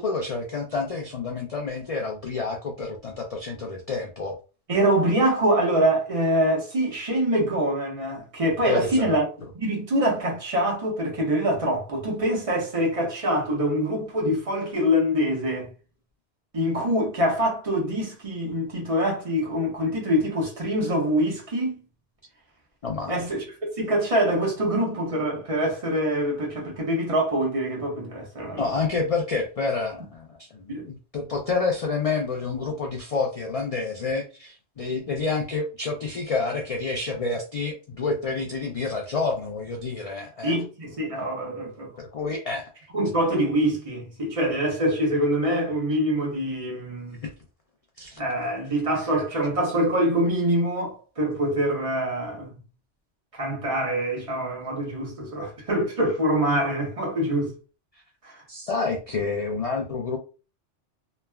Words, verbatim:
Poi faceva il cantante che fondamentalmente era ubriaco per l'ottanta per cento del tempo. Era ubriaco, allora, eh, sì, Shane McGowan, che poi alla fine l'ha addirittura cacciato perché beveva troppo. Tu pensa essere cacciato da un gruppo di folk irlandese in cui, che ha fatto dischi intitolati con, con titoli tipo Streams of Whiskey, no, ma... essere, cioè, farsi cacciare da questo gruppo per, per essere, per, cioè, perché bevi troppo vuol dire che proprio deve essere una... No, anche perché per, per poter essere membro di un gruppo di folk irlandese devi, devi anche certificare che riesci a berti due tre litri di birra al giorno, voglio dire. Eh. Sì, sì, sì, no, per cui... Eh. Un tot di whisky, sì, cioè deve esserci secondo me un minimo di, eh, di tasso, cioè un tasso alcolico minimo per poter eh, cantare, diciamo, nel modo giusto, insomma, per performare nel modo giusto. Sai che un altro gruppo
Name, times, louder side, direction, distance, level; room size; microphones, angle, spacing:
voice 1, 0.0-4.3 8.6-9.1 22.8-23.1 28.6-40.5 42.0-42.7 47.2-47.3 48.0-48.2 58.5-60.2, left 4 dB, 70° left, 0.3 m, -28 dB
voice 2, 4.7-9.3 9.5-15.7 16.5-21.8 23.1-28.9 30.7-30.9 40.4-41.9 42.9-47.2 48.2-52.6 53.3-57.5 58.2-58.4, equal, 30° right, 1.0 m, -25 dB
3.1 x 2.1 x 2.2 m
omnidirectional pair, 1.2 m